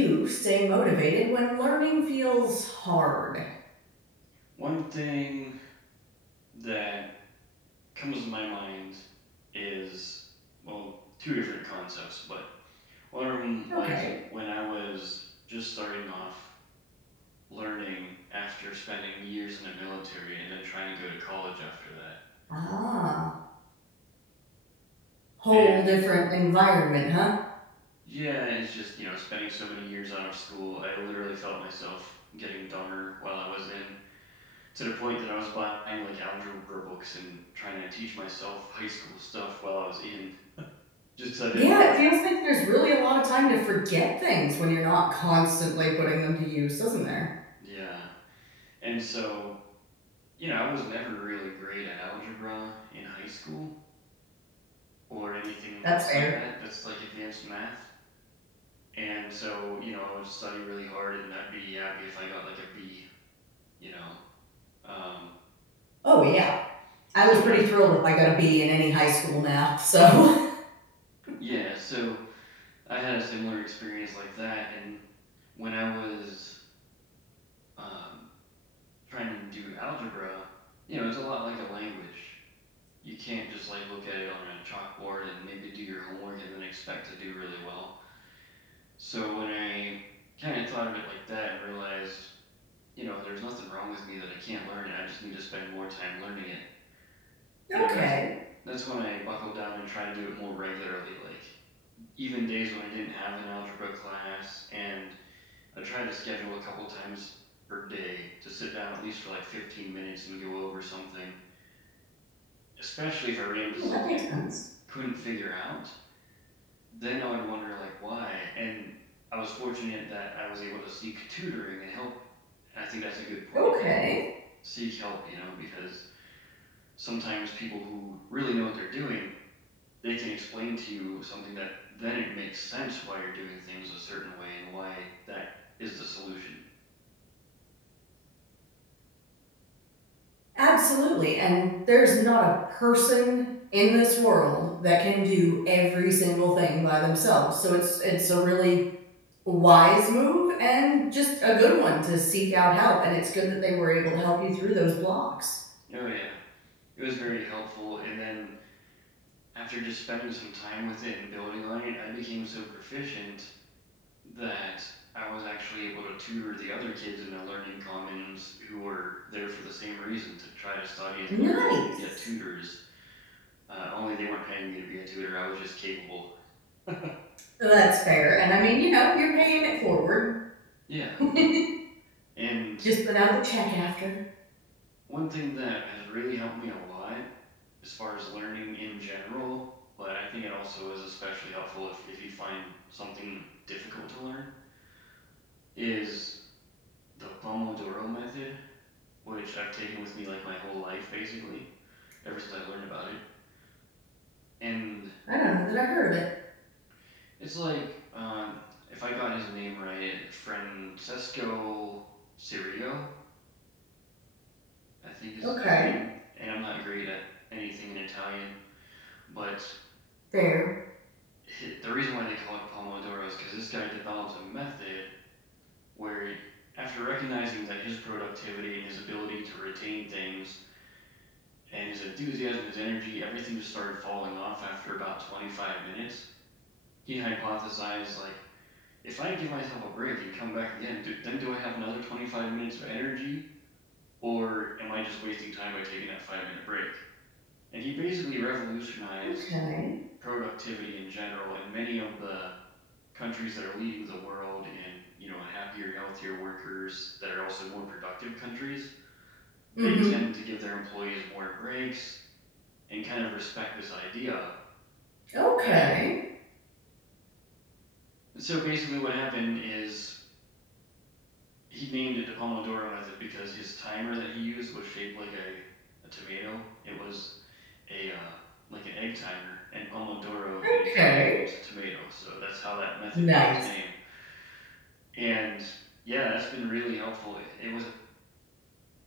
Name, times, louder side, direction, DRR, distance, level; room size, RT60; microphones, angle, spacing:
voice 1, 0.0-3.5 13.7-14.1 22.5-23.3 25.4-27.3 41.5-47.3 55.8-56.3 66.0-66.5 67.1-70.5 97.7-98.3 113.8-114.5 123.5-124.2 140.5-143.4 143.7-148.8 149.5-155.6 171.3-171.8 177.6-180.3 181.3-181.7 182.8-184.2 205.3-206.2 215.4-215.9 220.3-220.7 249.2-249.9 259.8-260.1 265.3-266.1 280.6-281.4 283.1-283.5, right 1 dB, 65° right, -5 dB, 0.9 m, -23 dB
voice 2, 4.6-5.7 6.5-7.1 8.0-9.0 9.5-10.2 10.6-10.9 11.2-15.2 15.5-16.5 17.5-22.1 22.5-22.7 25.5-26.0 28.1-40.4 41.2-42.0 47.6-49.5 50.4-53.7 55.1-57.9 58.9-63.1 63.8-64.2 64.8-65.3 67.2-67.6 71.4-75.0 75.5-76.6 77.8-78.2 79.1-80.4 80.9-82.4 83.0-88.6 89.0-90.0 90.4-92.3 93.0-96.6 96.9-97.0 97.7-98.1 98.6-101.5 102.0-107.3 107.7-111.3 112.8-114.2 114.9-115.9 116.9-118.9 119.3-122.1 122.7-123.9 124.6-126.6 127.0-129.3 130.0-135.4 135.8-136.6 155.9-156.4 157.0-158.9 159.5-163.5 164.2-164.9 165.1-173.4 173.7-176.4 176.9-177.0 180.9-181.2 182.4-182.9 185.1-187.2 187.8-189.6 190.0-194.5 194.8-195.2 195.7-196.3 197.2-198.7 199.2-203.1 203.5-203.7 204.6-205.2 207.0-212.0 212.4-213.1 215.0-216.1 216.3-217.2 217.5-219.7 221.5-225.1 225.9-226.5 226.7-231.1 231.7-236.2 237.0-243.4 244.2-246.9 247.7-249.6 250.2-252.5 253.1-259.4 259.7-262.1 262.9-264.5 265.6-265.8 268.3-270.1 271.7-275.7 276.1-278.4 278.7-284.7 285.1-285.7 286.1-287.9, equal, 20° right, -8 dB, 0.7 m, -37 dB
2.2 x 2.2 x 3.3 m, 0.80 s
head